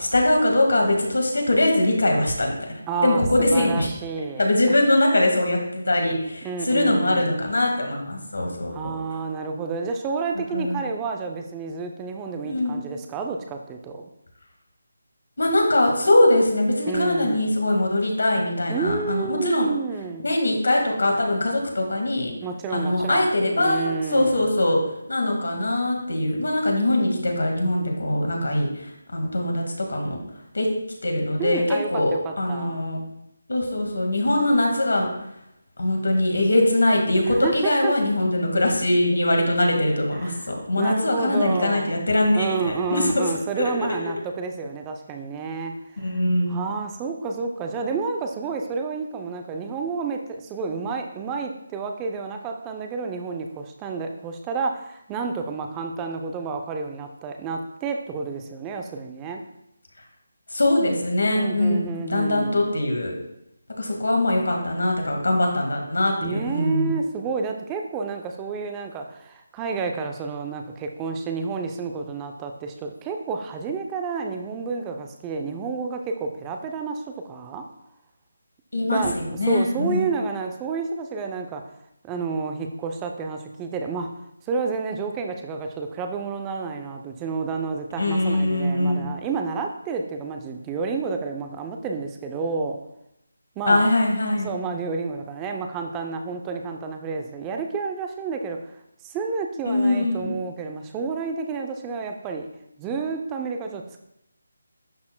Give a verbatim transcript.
従うかどうかは別としてとりあえず理解はしたみたいな。でもここで整理しい多分自分の中でそうやってたりするのもあるのかなって思います。ああなるほど。じゃあ将来的に彼はじゃあ別にずっと日本でもいいって感じですか、うん、どっちかっていうと。まあなんかそうですね、別にカナダにすごい戻りたいみたいな、うん、あのもちろん年にいっかいとか多分家族とかにもちろんもちろん会えてれば、うん、そうそうそうなのかなっていう。まあなんか日本に来てから日本でこう仲いいあの友達とかもできてるので、うん、あよかったよかった。あのそうそうそう日本の夏が本当にえげつないっていうこと以外は日本での暮らしに割と慣れてると思います。そうもう夏はカナダに行かないとやってらんねえみたいな、うんうんうん、それはまあ納得ですよね確かにね。うんああそうかそうか。じゃあでもなんかすごいそれはいいかも。なんか日本語がめっちゃすごいうまいうまいってわけではなかったんだけど日本に越したんだ越したらなんとかまあ簡単な言葉が分かるようになったなってってことですよね要するにね。そうですね、うんうんうんうん、だんだんとっていうなんかそこはまあ良かったなとか頑張ったんだなっていう。ねすごい。だって結構なんかそういうなんか海外からそのなんか結婚して日本に住むことになったって人結構初めから日本文化が好きで日本語が結構ペラペラな人とかいますよね。そうそういうのがなんかそういう人たちがなんかあの引っ越したっていう話を聞いててまあそれは全然条件が違うからちょっと比べ物にならないなとうちの旦那は絶対話さないでねまだ今習ってるっていうかまあデュオリンゴだからうまく頑張ってるんですけど。まあ、はいはい、そうまあデュオリンゴだからね、まあ、簡単な本当に簡単なフレーズでやる気はあるらしいんだけど住む気はないと思うけど、まあ、将来的に私がやっぱりずっとアメリカちょっと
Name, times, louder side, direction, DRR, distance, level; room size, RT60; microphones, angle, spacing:
voice 1, 0.0-3.9 4.4-9.0 10.3-10.8 12.4-12.8 15.4-19.7 20.2-22.3 22.7-24.8 25.1-30.2 30.5-30.7 31.0-33.0 33.5-35.1 35.8-43.2 46.0-46.6 60.5-63.1 63.8-67.0 78.7-80.1 88.0-89.1 93.7-94.5 99.7-100.4, left 1 dB, 80° left, 1 dB, 1.8 m, -22 dB
voice 2, 2.9-4.8 6.4-7.4 8.7-14.1 16.9-17.5 18.7-20.3 22.4-23.3 23.6-24.6 31.4-32.8 37.2-37.9 40.1-40.4 40.8-42.0 42.4-46.2 46.5-59.4 61.3-62.7 66.2-77.7 78.9-79.2 79.5-81.7 82.0-84.1 84.4-92.8 93.6-93.9 94.4-98.7 99.0-102.5 102.8-104.0, right 4 dB, 15° right, 4 dB, 0.4 m, -30 dB
11.5 x 4.3 x 2.2 m, 0.82 s
figure-of-eight pair, 165°, 0 cm